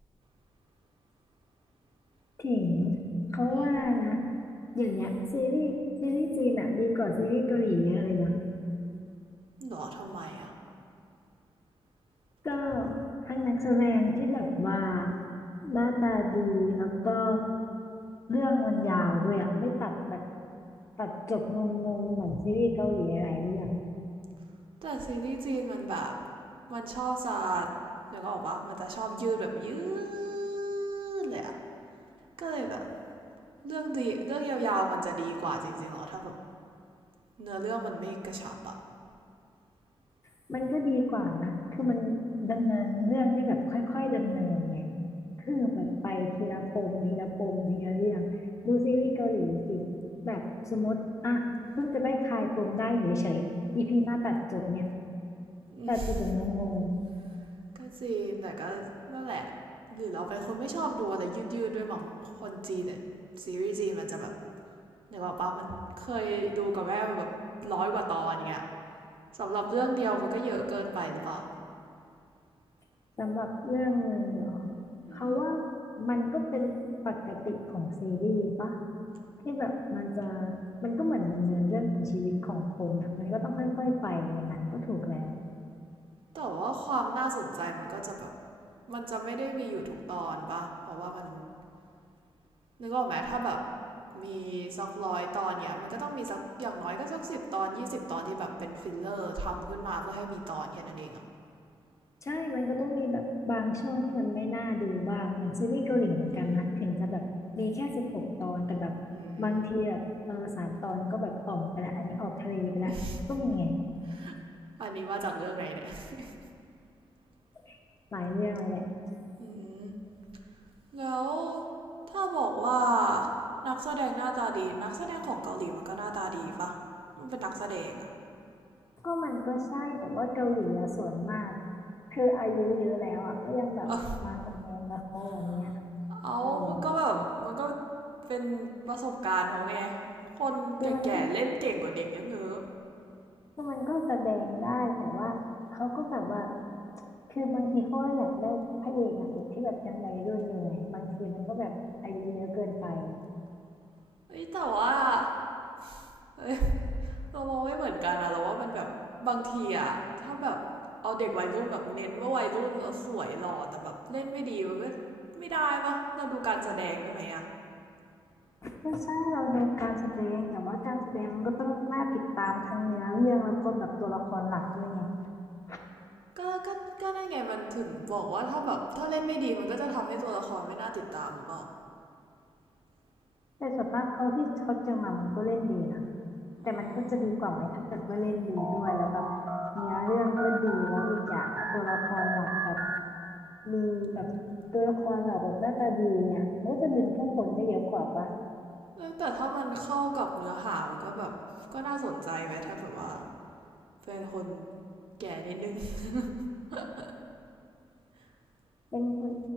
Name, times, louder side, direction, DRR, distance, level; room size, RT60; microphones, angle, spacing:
voice 1, 2.4-3.0 3.3-4.2 4.7-8.4 12.4-13.0 13.2-15.1 15.6-17.4 18.3-20.2 21.0-23.8 40.5-44.8 45.4-48.3 48.6-49.8 50.2-50.4 50.7-51.5 51.8-53.5 53.7-54.9 55.9-56.9 73.2-74.7 75.1-75.7 76.0-76.8 77.0-78.8 79.4-80.5 80.8-85.3 102.2-107.2 107.6-109.0 109.4-110.0 110.3-112.9 113.3-113.7 117.7-117.8 118.1-118.8 129.0-131.6 132.1-133.9 134.2-135.7 136.4-136.9 140.8-141.2 143.6-145.4 145.7-146.5 147.3-151.7 152.0-153.1 168.6-175.1 175.7-175.8 183.6-186.0 186.6-189.3 189.7-192.8 193.6-194.3 194.7-198.3 208.9-209.4, left 2 dB, 35° left, 2 dB, 0.7 m, -30 dB
voice 2, 9.6-10.5 24.8-26.1 26.7-27.7 28.1-31.5 32.4-32.8 33.6-36.3 37.4-38.7 55.7-56.1 57.7-59.5 59.9-63.0 63.4-64.3 65.1-67.3 67.6-68.6 69.3-71.5 75.1-75.4 86.3-88.3 88.9-91.4 92.8-93.6 94.1-101.3 106.2-106.7 109.1-109.6 112.8-113.2 114.1-114.3 114.8-116.3 119.4-119.9 120.9-121.7 122.1-123.3 123.6-126.7 127.2-128.1 133.9-134.2 135.5-135.6 136.1-137.8 138.2-140.0 140.4-142.6 154.3-155.3 155.8-156.1 156.4-156.7 157.0-158.9 159.2-160.6 161.0-164.9 165.3-167.5 176.4-181.7 186.6-187.3 199.0-201.3 201.7-203.3 204.1-204.7 205.2-206.3 206.7-207.1 208.2-208.3, right 3 dB, 75° right, 3 dB, 0.7 m, -33 dB
sound 1, 188.6-193.7, right 2 dB, 20° right, 0.5 m, -35 dB
8.5 x 5.0 x 4.5 m, 2.4 s
wide cardioid pair, 100°, 9 cm